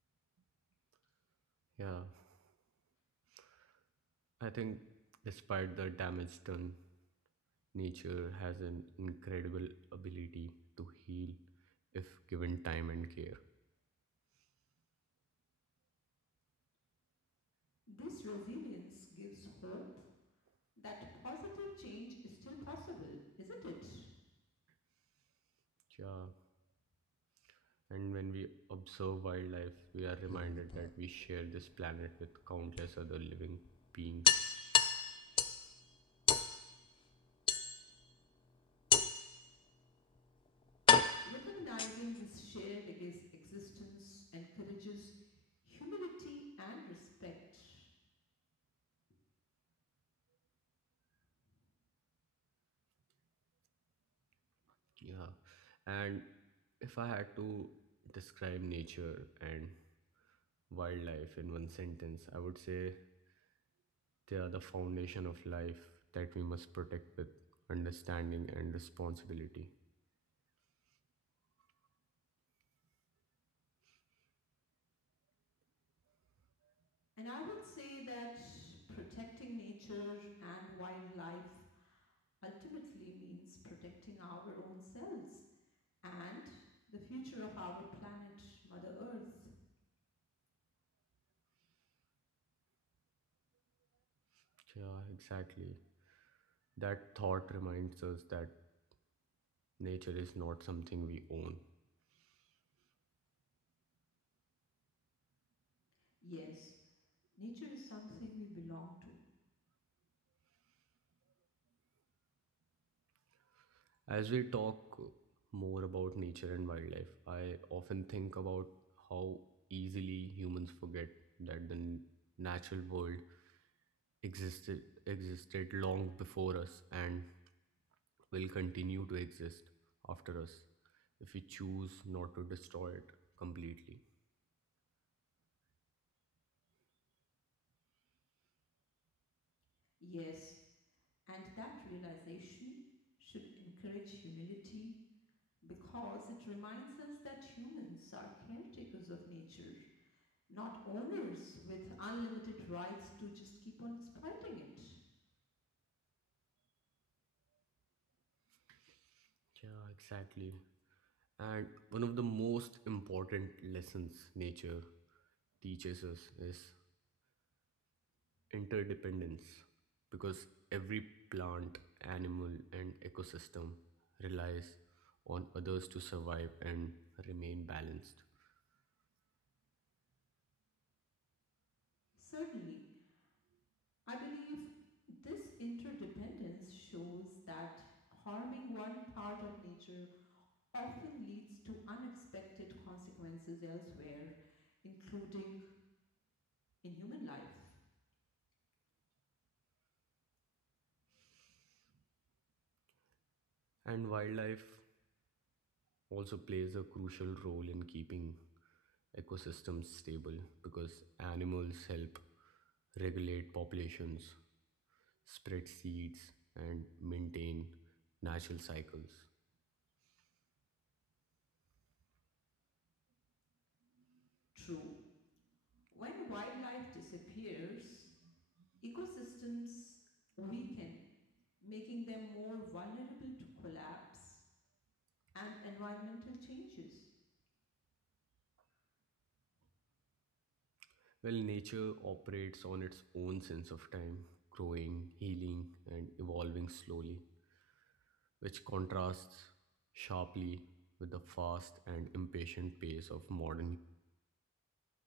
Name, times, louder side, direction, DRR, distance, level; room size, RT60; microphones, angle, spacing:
voice 1, 1.8-2.4 3.3-3.7 4.4-4.8 5.2-6.8 7.7-11.4 11.9-13.4 26.0-26.3 27.9-33.6 33.9-34.8 55.0-56.3 56.8-57.7 58.0-59.8 60.7-63.0 64.3-67.3 67.7-69.7 94.7-95.8 96.1-96.2 96.8-98.5 99.8-101.6 114.1-115.1 115.5-118.7 119.0-119.4 119.7-121.1 121.4-122.0 122.4-123.4 124.2-127.3 128.3-129.6 130.0-130.6 131.2-133.0 133.4-134.0 158.7-159.0 159.6-160.6 161.4-164.9 165.6-166.7 168.5-169.7 170.1-173.8 174.2-174.7 175.3-178.1 201.4-201.5 203.9-204.8 206.1-208.4 209.1-212.1 212.4-212.5 212.9-214.4 215.3-217.7 218.2-219.2 224.1-224.2 228.2-228.3 228.7-228.8 241.2-247.2 248.4-249.5 249.9-250.6 251.0-253.8, right 6 dB, 80° right, 15 dB, 0.4 m, -43 dB
voice 2, 17.9-20.1 20.8-24.1 41.2-45.1 45.7-47.9 77.2-82.0 82.4-85.2 86.0-89.5 106.2-106.7 107.3-109.2 140.0-140.6 141.3-142.8 143.2-144.9 145.6-149.9 150.5-155.0 182.2-182.8 184.1-184.7 185.2-190.1 190.3-190.4 190.7-194.3 194.8-195.7 196.8-197.7 224.5-224.9 225.9-228.1 228.9-230.0 230.4-231.0 231.6-234.4 235.3-237.1, left 1 dB, 90° left, 0 dB, 1.8 m, -48 dB
sound 1, 30.1-31.3 32.8-32.9 33.2-33.3 33.6-33.7 34.2-35.6 36.3-36.5 37.5-38.0 38.9-39.3 40.2-40.3 40.9-42.2, left 7 dB, 25° left, 0.3 m, -31 dB
15.0 x 5.2 x 3.9 m, 1.0 s
head